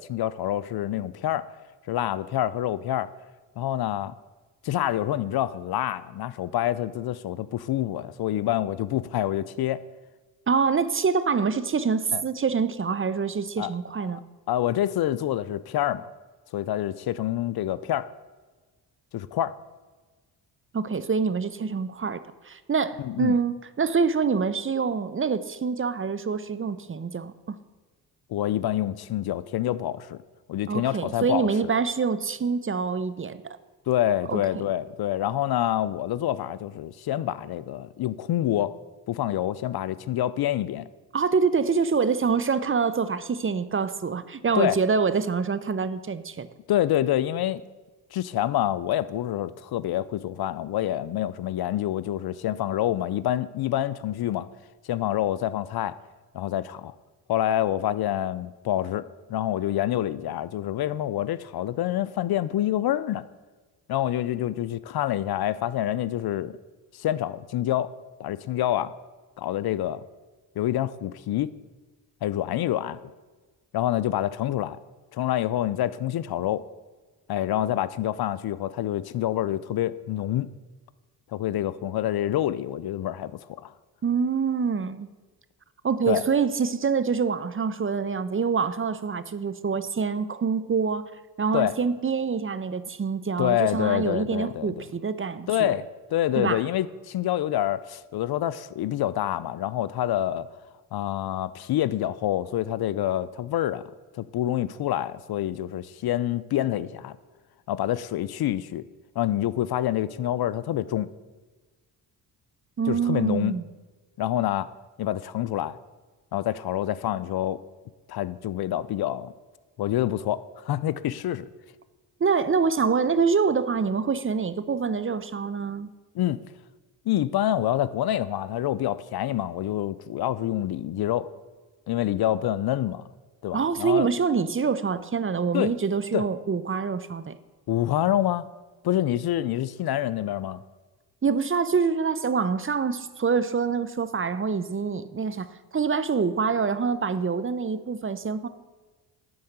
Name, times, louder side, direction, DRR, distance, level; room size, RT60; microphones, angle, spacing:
voice 1, 0.0-1.4 1.9-3.1 3.6-4.1 4.6-9.8 12.1-12.2 13.6-13.7 14.1-14.2 14.5-16.1 16.5-18.1 19.1-19.6 23.0-23.3 28.3-30.2 30.5-31.5 33.9-38.8 39.1-40.9 44.6-44.8 46.7-47.6 48.1-54.5 54.9-55.9 56.3-56.9 57.3-63.2 63.9-66.6 66.9-67.9 68.2-68.9 69.4-70.0 70.6-71.5 72.2-73.0 73.7-74.8 75.1-76.6 77.3-80.5 81.3-83.7 86.1-86.2 91.5-91.7 93.4-94.8 95.5-100.5 100.9-103.8 104.2-107.2 107.7-108.8 109.2-111.1 112.9-113.5 114.2-114.7 115.0-115.8 116.3-117.6 118.1-119.3 119.8-121.5 126.2-126.4 127.1-131.3 131.9-133.0 133.4-134.1 135.5-135.7 136.1-136.2 137.7-138.4 138.8-140.6, left 12 dB, 55° left, 17 dB, 0.6 m, -27 dB
voice 2, 10.5-14.2 20.7-27.6 30.7-33.4 34.3-34.4 41.1-46.5 84.0-85.1 85.8-91.1 91.4-95.8 96.4-96.6 112.8-113.6 122.2-125.9 133.5-137.4 141.2-145.5 145.7-148.5, right 5 dB, 30° right, 13 dB, 0.7 m, -25 dB
11.5 x 4.8 x 7.9 m, 1.3 s
supercardioid pair, 55°, 45 cm